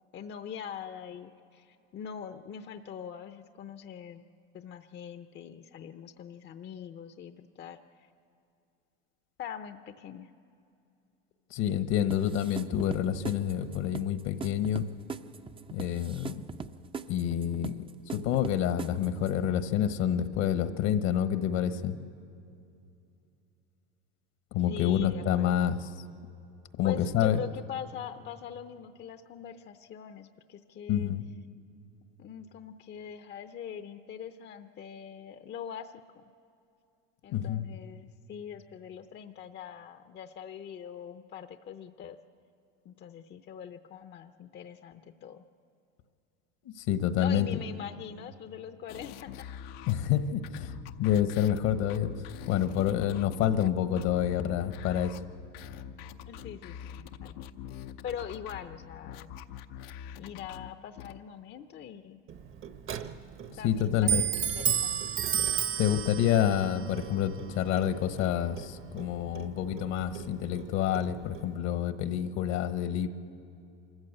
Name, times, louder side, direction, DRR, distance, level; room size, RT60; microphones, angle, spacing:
voice 1, 0.1-4.2 4.5-7.8 9.4-10.3 24.7-25.7 26.8-31.1 32.2-36.2 37.2-42.2 42.8-45.4 47.2-49.5 56.3-57.4 58.0-59.3 60.2-62.2 63.6-65.0, left 8 dB, 35° left, 10 dB, 0.7 m, -43 dB
voice 2, 11.5-14.9 15.7-16.4 17.1-21.9 24.5-25.8 26.8-27.4 30.9-31.2 37.3-37.6 46.8-47.5 49.9-50.7 51.0-52.1 52.5-55.2 63.6-64.2 65.8-73.1, left 10 dB, 65° left, 11 dB, 1.2 m, -28 dB
sound 1, 12.1-19.5, right 6 dB, 20° right, 0.5 m, -42 dB
sound 2, 48.9-61.2, left 9 dB, 80° left, 0.8 m, -44 dB
Clock, 62.3-71.6, right 9 dB, 45° right, 1.0 m, -34 dB
25.0 x 14.5 x 8.1 m, 2.6 s
supercardioid pair, 110°, 30 cm